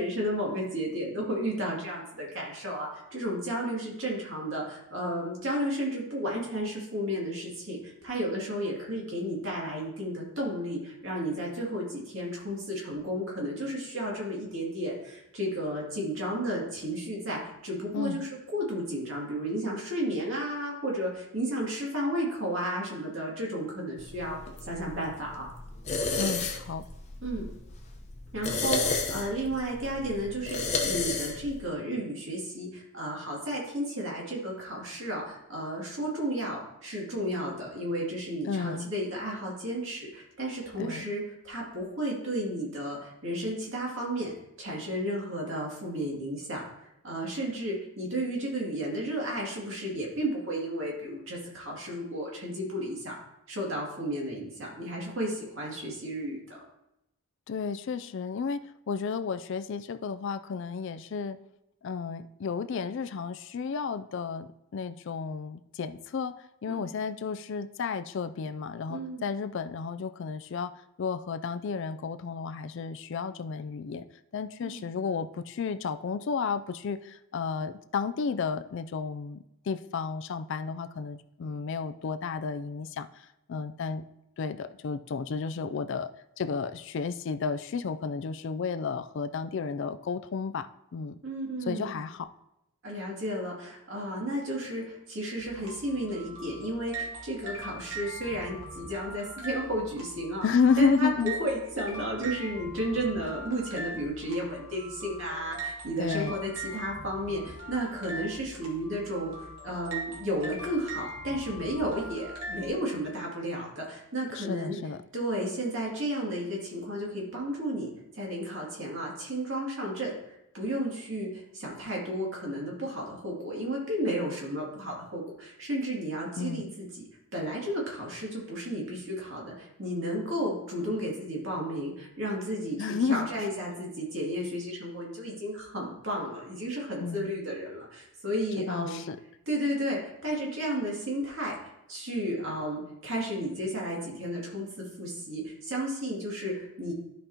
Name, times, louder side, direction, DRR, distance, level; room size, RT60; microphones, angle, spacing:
voice 1, 0.0-24.4 24.7-25.5 27.2-27.5 28.3-44.3 44.6-46.6 47.0-53.2 53.5-56.6 66.7-66.8 68.9-69.2 74.6-74.8 91.2-92.0 92.8-100.5 100.8-114.8 115.1-117.9 118.1-127.0 127.3-132.8 133.1-139.0 139.5-146.9, equal, 60° right, -3 dB, 2.4 m, -33 dB
voice 2, 17.9-18.2 26.2-26.8 38.4-38.9 40.8-41.0 57.5-58.6 58.9-61.4 61.8-70.7 71.0-74.1 74.3-84.0 84.4-86.1 86.4-91.2 91.7-92.3 100.4-101.3 106.0-106.4 114.3-115.0 126.4-126.7 132.8-133.3 137.0-137.4 138.7-139.2, left 5 dB, 55° left, 12 dB, 0.4 m, -32 dB
sound 1, 24.0-31.6, left 3 dB, 30° left, 0.9 m, -33 dB
sound 2, 95.4-112.7, right 2 dB, 80° right, 2.1 m, -41 dB
13.0 x 5.2 x 2.9 m, 0.85 s
head